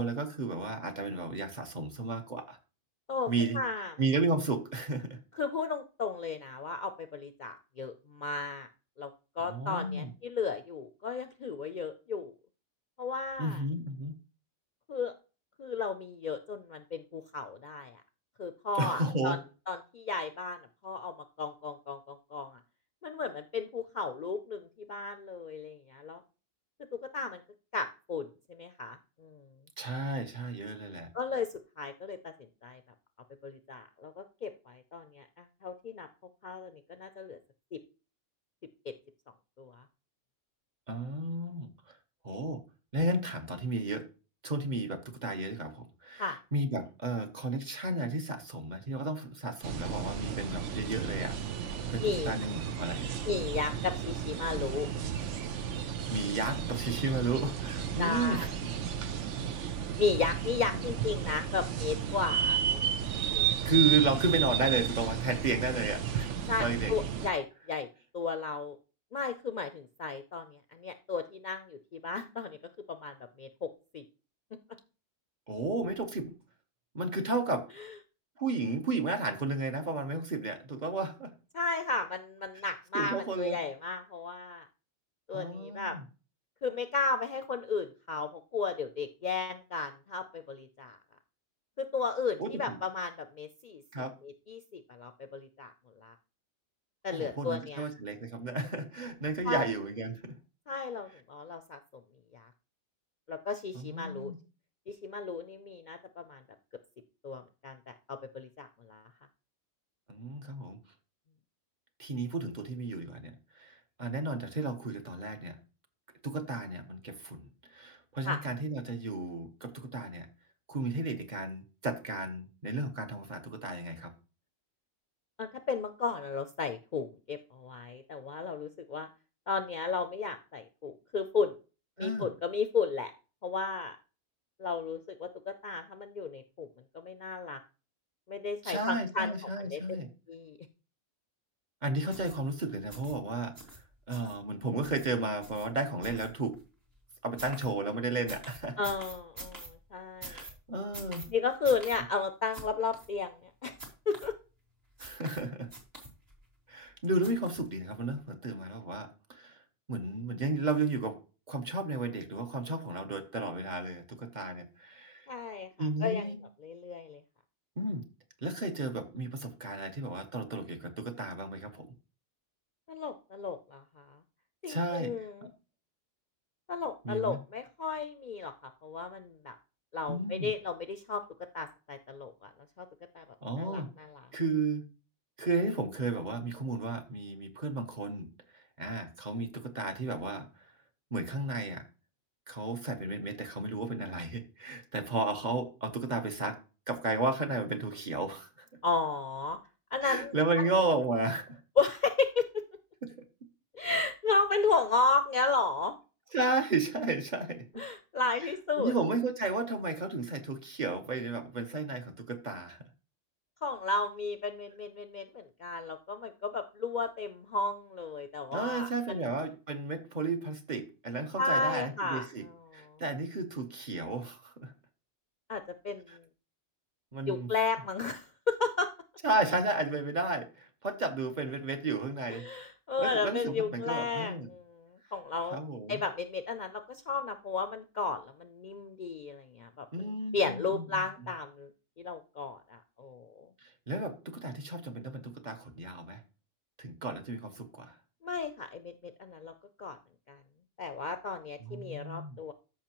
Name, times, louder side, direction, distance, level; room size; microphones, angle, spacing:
voice 1, 0.0-2.6 3.3-3.6 4.0-5.2 9.4-10.1 13.4-14.1 18.8-19.4 29.8-31.1 40.9-41.7 42.2-42.6 42.9-44.0 44.4-51.4 51.9-53.2 56.1-58.9 60.7-60.8 63.6-66.9 75.5-76.3 76.9-77.7 78.4-81.3 82.9-83.6 85.3-86.0 92.4-92.8 93.9-94.2 97.1-100.3 103.7-104.4 110.1-110.8 112.0-115.6 116.2-120.3 120.7-124.1 132.0-132.3 138.6-140.1 141.8-143.5 144.1-146.6 147.2-148.8 150.2-151.2 155.0-155.7 156.7-159.6 159.9-161.2 161.5-165.3 165.8-166.4 167.8-168.0 168.4-171.9 174.7-175.1 177.0-177.4 180.1-180.5 183.4-183.9 184.3-184.9 185.4-188.3 188.5-190.5 191.1-191.8 192.5-196.6 196.9-198.7 200.0-201.6 206.3-207.8 208.8-212.8 218.5-222.4 222.7-224.7 226.1-226.2 227.1-227.5 229.2-232.5 233.0-234.5 235.5-236.0 239.9-241.0 243.6-246.2 246.8-247.9 251.6-252.4, right 2 dB, 40° right, 1.1 m, -33 dB
voice 2, 3.1-3.9 5.3-8.7 9.0-9.1 9.4-12.3 13.0-13.6 14.9-15.1 15.6-18.0 18.4-19.4 19.7-22.6 23.0-26.2 26.9-27.4 27.7-29.4 31.1-31.5 31.8-32.3 32.6-32.8 33.4-36.1 36.4-37.4 39.6-39.8 46.2-46.4 52.0-52.3 53.3-54.9 58.0-58.5 60.0-62.8 63.3-63.4 66.5-67.9 68.1-68.8 69.1-72.6 72.9-73.7 73.9-74.0 81.5-84.7 85.3-86.0 86.6-91.0 91.8-93.8 94.2-95.7 96.0-96.1 97.0-97.9 99.5-99.7 100.7-101.8 102.3-102.5 103.3-104.3 104.9-106.4 107.2-109.0 118.2-118.4 125.4-129.1 129.5-131.5 132.0-133.1 133.4-134.0 134.6-136.7 136.9-137.6 138.3-139.8 140.3-140.6 148.8-150.4 151.3-153.8 154.1-154.3 165.3-166.2 166.6-167.2 172.9-174.0 174.6-175.5 176.7-178.5 178.8-179.6 179.9-181.2 181.5-182.5 182.8-182.9 183.1-183.2 183.6-184.2 198.8-199.6 199.9-200.7 201.8-202.5 203.7-205.9 207.8-208.9 213.6-219.2 221.4-222.2 222.9-223.0 225.5-226.2 227.3-228.9 232.4-235.6 235.9-239.9 240.3-241.7 242.0-243.5 248.2-248.9 249.2-249.5 249.8-250.0 250.3-250.4 250.8-252.5, left 4 dB, 55° left, 0.6 m, -34 dB
sound 1, 49.6-67.3, right 9 dB, 90° right, 1.0 m, -33 dB
sound 2, 142.1-142.3 142.9-143.1 143.6-143.8 144.1-144.3 144.8-145.1 145.4-145.6 146.0-146.6 147.4-147.7 148.3-149.7 150.2-150.5 150.9-151.3 151.6-152.0 152.5-152.6 152.9-153.1 153.8-154.3 155.0-155.4 155.7-156.3 157.2-157.7 158.1-158.2, right 2 dB, 55° right, 2.6 m, -45 dB
13.5 x 5.6 x 2.9 m
omnidirectional pair, 1.2 m